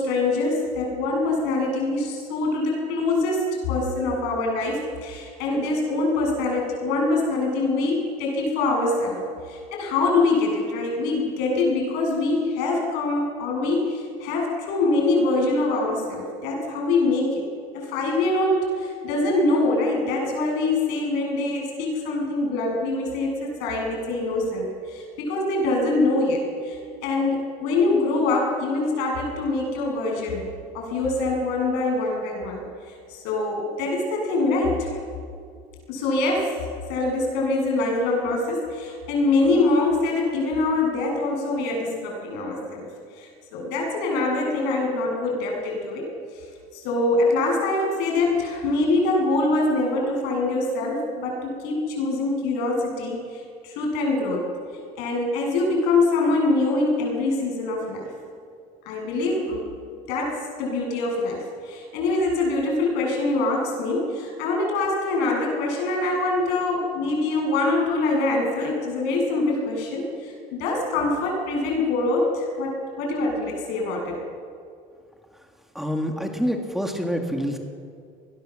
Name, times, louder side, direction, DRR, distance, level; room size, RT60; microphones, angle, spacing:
voice 1, 0.0-17.4 17.7-30.5 30.7-35.0 35.9-36.6 36.9-42.9 43.2-46.1 46.3-46.4 46.7-54.5 55.0-58.1 58.9-59.7 60.1-74.2, left 2 dB, 80° left, 0 dB, 7.9 m, -24 dB
voice 2, 75.8-77.6, equal, ahead, 3 dB, 1.8 m, -26 dB
27.0 x 20.0 x 7.5 m, 2.3 s
cardioid pair, 170°, 17 cm